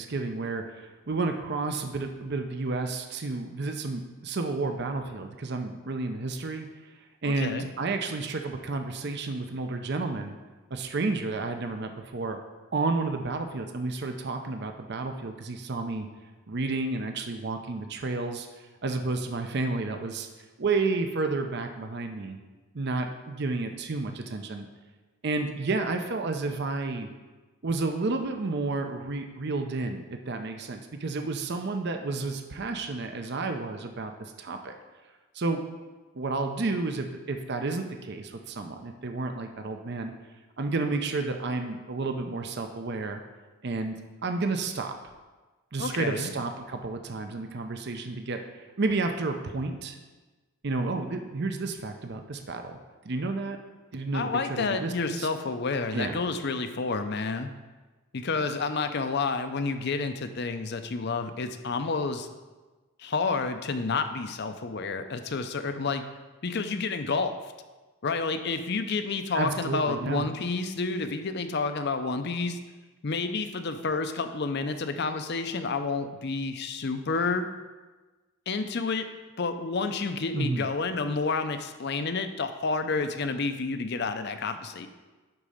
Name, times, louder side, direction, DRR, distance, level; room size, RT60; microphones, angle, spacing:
voice 1, 0.0-6.9 7.2-10.4 10.7-12.4 12.7-16.1 16.5-18.5 18.8-20.3 20.6-22.4 22.7-24.7 25.2-27.1 27.6-34.7 35.3-35.6 36.1-40.1 40.6-43.2 43.6-44.0 44.2-44.9 45.7-50.0 50.6-52.8 53.0-53.6 53.9-55.3 55.9-56.2 69.3-70.2 80.3-80.7, right 3 dB, 50° right, 6 dB, 0.6 m, -31 dB
voice 2, 7.2-7.7 45.8-46.3 54.1-57.5 58.1-62.3 63.0-66.0 66.4-67.4 68.0-72.6 73.0-77.5 78.5-79.1 79.4-84.9, left 4 dB, 50° left, 9 dB, 0.6 m, -30 dB
11.0 x 4.2 x 5.0 m, 1.2 s
head